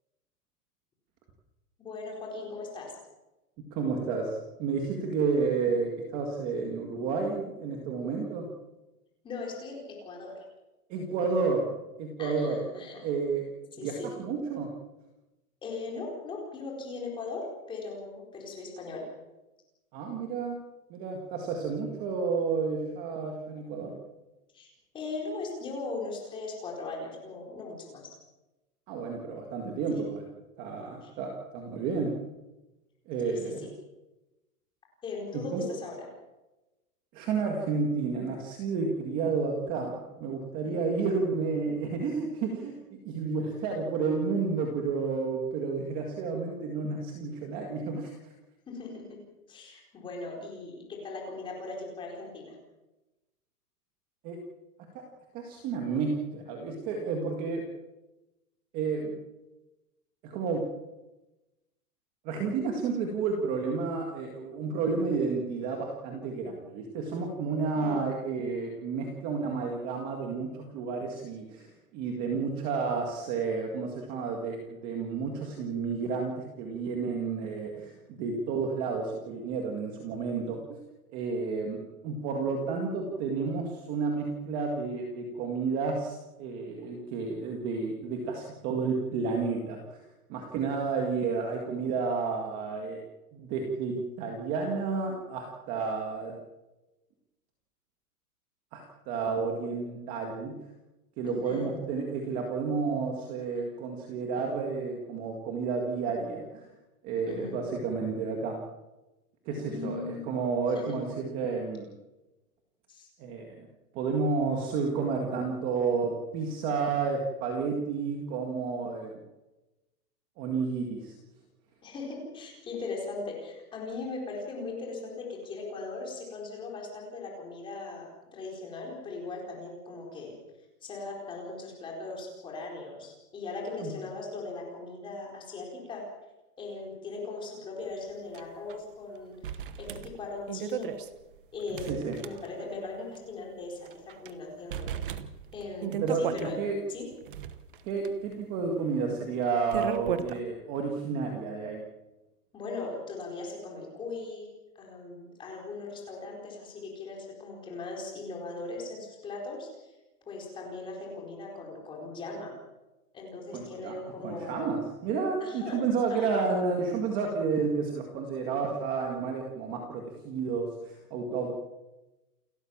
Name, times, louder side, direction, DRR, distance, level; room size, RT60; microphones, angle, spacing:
voice 1, 1.8-2.9 9.2-10.4 12.2-13.1 13.8-14.1 15.6-19.1 24.5-28.1 29.9-30.0 31.0-31.1 33.2-33.7 35.0-36.1 40.6-40.9 48.7-49.2 49.5-52.6 67.8-68.1 101.2-101.7 107.3-107.6 109.5-110.3 110.7-111.0 112.9-113.1 121.8-130.3 130.8-136.1 136.6-140.9 141.5-144.9 145.5-146.6 146.9-147.1 152.5-159.9 160.3-162.5 163.1-164.7 165.4-165.8 166.1-166.5, left 3 dB, 10° left, -1 dB, 4.4 m, -39 dB
voice 2, 3.7-8.5 10.9-11.7 12.0-13.5 13.8-14.7 19.9-20.6 20.9-23.9 28.9-30.2 30.6-32.1 33.1-33.6 35.3-35.6 37.1-48.3 54.2-54.4 54.9-55.0 55.3-57.6 58.7-59.1 60.2-60.6 62.2-80.6 81.1-90.0 90.3-93.0 93.3-96.4 98.7-100.5 101.2-106.7 107.0-108.6 109.5-111.9 113.2-113.7 113.9-119.2 120.4-121.1 133.8-133.9 141.9-142.2 145.9-146.8 147.8-151.8 163.5-163.9 164.2-171.6, right 4 dB, 20° right, 2 dB, 1.9 m, -31 dB
sound 1, 138.3-138.4 138.7-138.8 139.4-142.8 143.2-143.3 143.9-144.3 144.7-146.5 147.1-150.4, right 9 dB, 35° right, 1.2 m, -36 dB
29.0 x 14.0 x 7.3 m, 1.0 s
hypercardioid pair, 175°, 47 cm